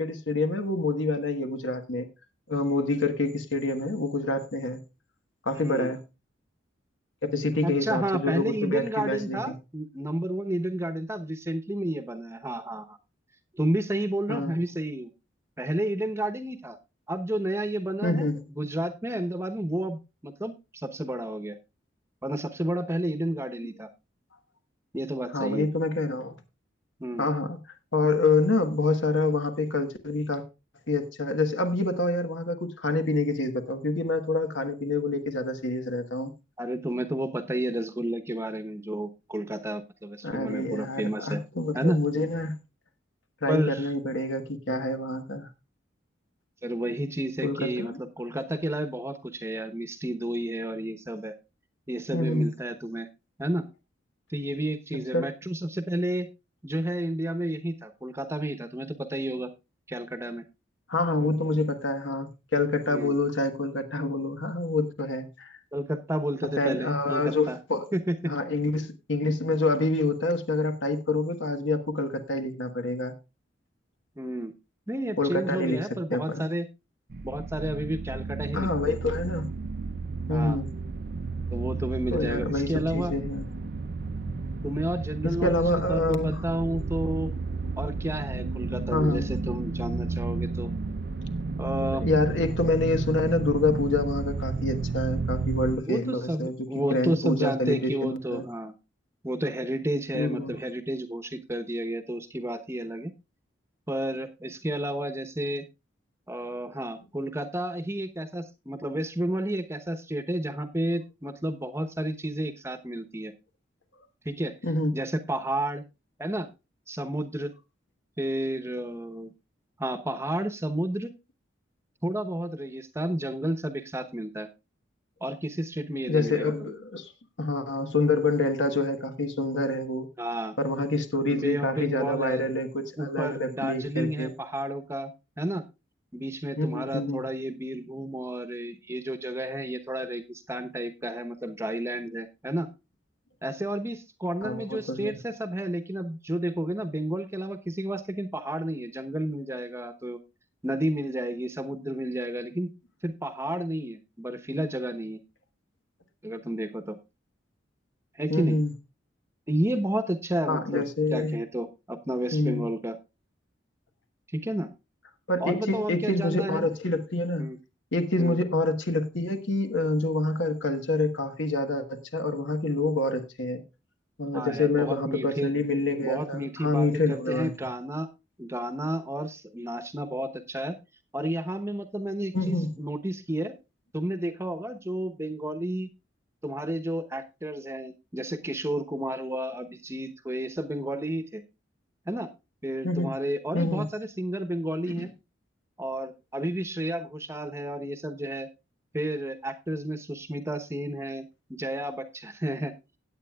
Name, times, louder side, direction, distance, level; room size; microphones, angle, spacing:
voice 1, 0.0-2.1 2.5-4.8 5.4-6.0 7.2-9.5 14.3-14.6 18.0-18.4 25.3-26.4 27.2-27.6 27.9-30.4 30.9-36.3 40.2-42.5 43.4-45.5 47.4-48.0 52.1-52.5 55.1-55.3 60.9-65.5 66.6-67.9 68.3-73.1 75.2-76.5 78.5-79.5 80.3-80.7 82.1-83.5 85.4-86.4 88.9-89.3 91.9-98.4 100.1-100.6 114.6-114.9 126.1-127.1 127.4-130.1 130.6-134.3 136.6-137.2 144.4-145.2 158.3-158.7 160.5-161.4 162.3-162.6 165.3-167.5 167.9-173.6 174.2-177.5 182.3-182.7 192.8-193.1 193.5-193.8 195.0-195.1, left 2 dB, 80° left, 1.4 m, -27 dB
voice 2, 5.6-5.9 7.6-13.0 13.6-15.1 15.6-16.8 17.1-18.3 18.6-21.6 22.2-23.9 24.9-25.7 27.0-27.3 36.6-41.4 41.7-42.0 43.5-43.9 46.6-51.3 51.9-53.1 53.4-53.7 54.3-56.3 56.6-59.5 59.9-60.4 62.9-63.2 65.7-67.6 67.9-68.3 74.2-74.5 74.9-76.7 77.2-79.0 80.3-80.6 81.5-83.1 84.6-87.3 87.8-90.7 91.6-92.0 95.9-98.7 99.2-103.1 103.9-105.6 106.3-113.3 114.2-114.6 114.9-115.8 116.2-116.5 116.9-117.5 118.2-119.3 119.8-121.1 122.0-124.5 125.2-126.7 130.2-130.6 131.3-132.4 133.0-135.1 135.4-135.6 136.1-142.7 143.4-150.2 150.6-152.7 153.0-155.2 156.2-157.0 158.2-158.6 159.5-160.8 161.1-163.0 164.3-164.7 165.4-166.7 167.4-167.6 168.2-168.4 174.3-175.5 176.0-178.1 178.4-180.8 181.1-183.5 183.9-185.9 186.4-191.4 192.1-192.3 192.6-195.1 195.8-198.5 198.9-201.2 201.5-202.7, right 1 dB, 15° right, 1.0 m, -31 dB
sound 1, 77.1-95.8, right 4 dB, 55° right, 0.6 m, -32 dB
16.5 x 9.0 x 2.4 m
head